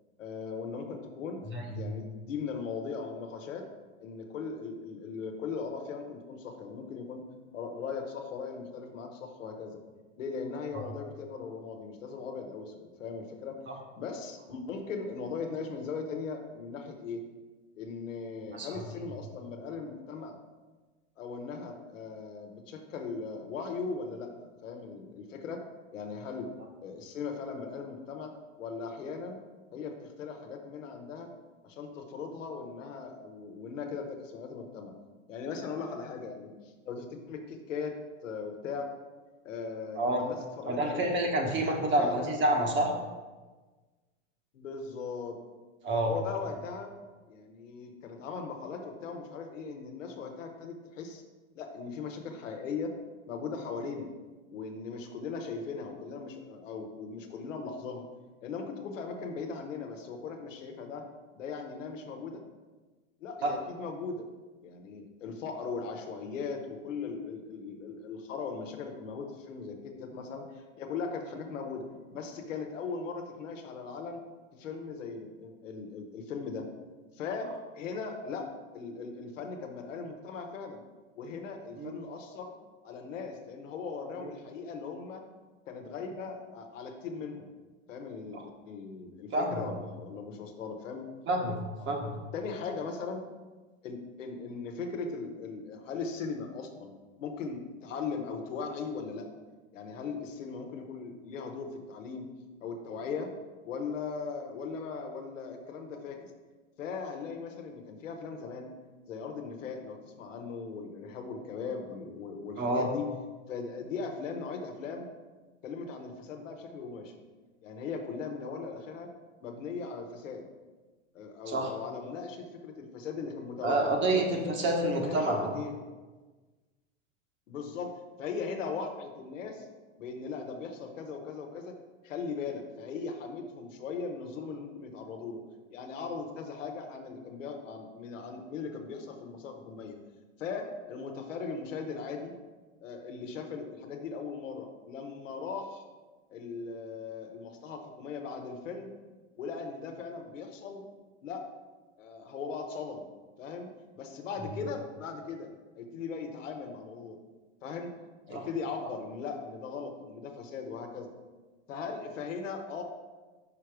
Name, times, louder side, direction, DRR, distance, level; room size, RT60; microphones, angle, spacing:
voice 1, 0.2-1.4 1.7-3.7 4.0-7.2 7.5-9.8 10.1-13.6 14.0-17.2 17.8-20.4 21.2-25.6 25.9-26.5 26.8-29.4 29.7-31.3 31.6-34.9 35.3-38.9 39.4-41.1 41.6-42.3 42.6-42.7 44.5-45.4 46.0-46.9 47.3-51.2 51.5-52.9 53.3-54.1 54.5-58.0 58.4-61.0 61.3-62.4 63.2-64.3 64.6-71.9 72.1-74.2 74.5-76.7 77.1-78.5 78.7-80.8 81.2-82.5 82.8-85.2 85.7-87.5 87.9-91.1 91.8-91.9 92.3-93.2 93.8-96.9 97.2-99.3 99.7-102.3 102.6-103.3 103.6-106.3 106.8-108.7 109.1-113.0 113.5-115.0 115.6-117.1 117.6-119.1 119.4-120.4 121.1-124.5 125.0-125.7 127.5-129.7 130.0-131.8 132.0-135.4 135.7-140.0 140.4-142.3 142.8-145.8 146.3-148.9 149.3-150.8 151.2-151.4 152.0-153.0 153.4-155.5 155.8-157.2 157.6-157.9 158.3-161.1 161.7-162.8, left 5 dB, 85° left, 4 dB, 1.1 m, -39 dB
voice 2, 1.5-1.8 13.7-13.8 18.5-18.8 40.0-40.2 40.7-42.9 45.8-46.1 63.4-63.6 81.8-81.9 84.2-84.3 89.3-89.6 91.3-91.6 91.9-92.1 112.6-112.9 121.5-121.7 123.6-125.5 154.6-154.7 158.3-158.4, right 1 dB, 30° right, 2 dB, 1.3 m, -28 dB
5.6 x 4.8 x 4.7 m, 1.3 s
hypercardioid pair, 120°, 37 cm